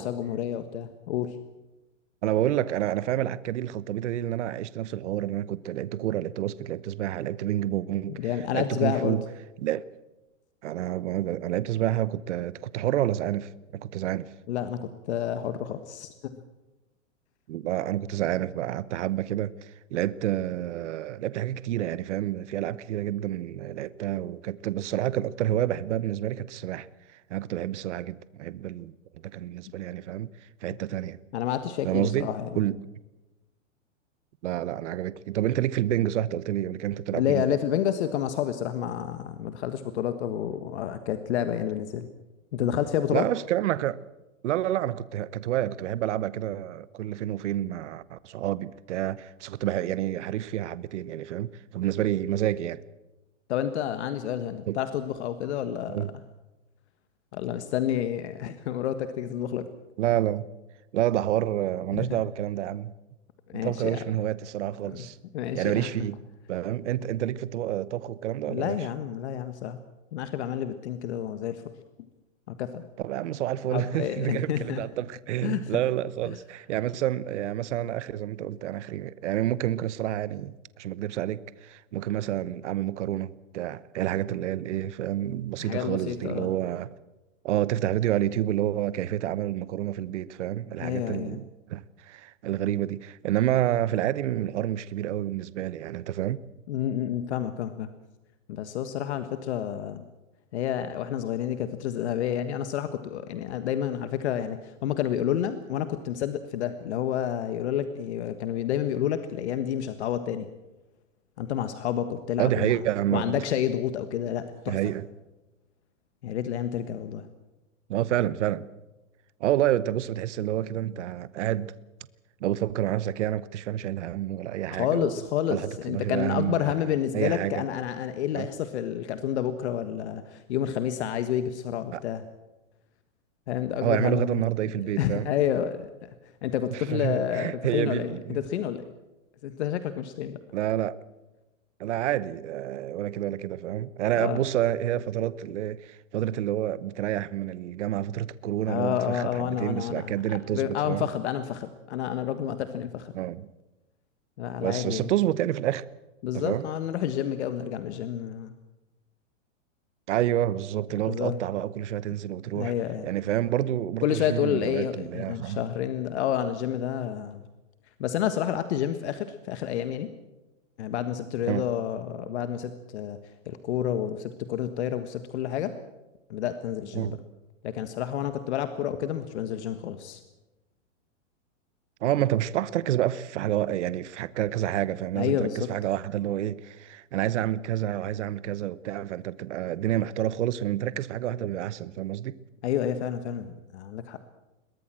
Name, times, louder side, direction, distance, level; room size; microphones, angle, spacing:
voice 1, 0.0-1.3 8.2-9.2 14.5-16.3 31.3-32.5 37.1-42.1 42.5-43.3 53.5-56.1 57.3-59.6 61.9-62.1 63.5-64.0 64.9-65.0 65.3-65.9 68.5-69.8 70.1-71.6 72.5-72.8 73.7-74.8 75.4-75.8 85.6-86.5 90.8-91.4 96.7-97.9 98.5-100.0 100.5-110.5 111.4-112.8 113.1-114.9 116.2-117.3 124.7-132.2 133.5-134.4 134.8-136.1 136.4-138.8 139.4-140.4 144.2-144.4 148.7-150.2 150.5-153.1 154.4-155.1 156.2-158.5 161.1-161.4 162.6-163.1 164.0-167.4 168.0-170.1 170.8-173.2 173.4-175.7 176.3-177.2 177.6-180.2 185.2-185.7 192.6-194.2, left 10 dB, 55° left, 1.6 m, -29 dB
voice 2, 2.2-9.2 9.6-9.8 10.6-14.3 17.5-26.9 27.1-28.9 29.2-31.2 31.8-32.8 34.4-37.4 43.1-44.0 44.4-52.8 54.7-54.8 55.9-56.1 60.0-60.5 60.9-62.9 63.5-65.2 65.5-66.2 66.5-68.9 73.0-86.9 87.4-96.4 112.4-113.4 114.7-115.1 117.9-118.7 119.4-121.7 122.4-125.2 125.5-126.7 127.1-127.6 128.3-128.5 131.9-132.0 133.8-135.3 136.7-138.4 140.5-141.0 141.8-151.1 153.1-153.5 154.6-155.9 156.3-156.6 160.1-162.7 163.0-165.6 171.5-171.7 176.9-177.2 182.0-192.4, right 12 dB, 65° right, 1.0 m, -29 dB
22.5 x 18.5 x 7.6 m
hypercardioid pair, 155°, 39 cm